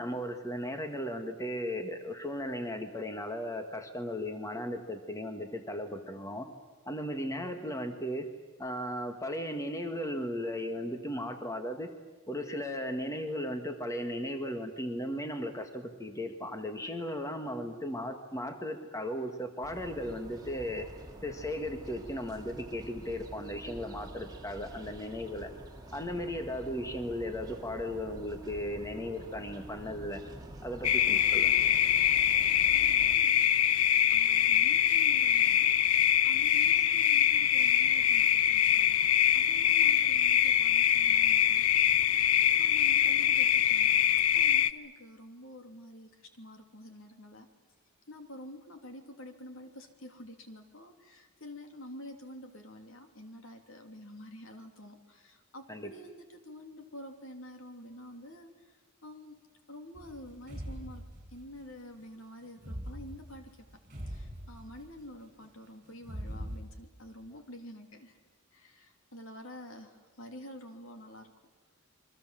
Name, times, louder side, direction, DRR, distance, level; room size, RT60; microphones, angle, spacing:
voice 1, 0.0-6.5 6.9-8.3 8.6-11.9 12.3-20.9 21.2-25.5 25.9-30.2 30.6-31.6 55.7-55.9 67.3-67.4, equal, 15° left, 6 dB, 1.7 m, -36 dB
sound 1, 19.6-33.2, right 1 dB, 20° right, 2.5 m, -47 dB
sound 2, 30.8-44.7, left 10 dB, 85° left, 0.7 m, -24 dB
voice 2, 32.7-33.4 34.1-35.8 36.2-41.7 42.1-42.3 42.6-44.0 44.3-47.5 48.1-58.6 59.0-59.4 59.7-61.0 61.3-63.7 64.1-68.2 68.5-71.3, left 1 dB, 65° left, 5 dB, 3.1 m, -48 dB
sound 3, 59.9-61.6 62.6-65.2 66.0-66.6, equal, 35° right, 7.5 m, -42 dB
27.5 x 23.5 x 7.6 m, 1.3 s
head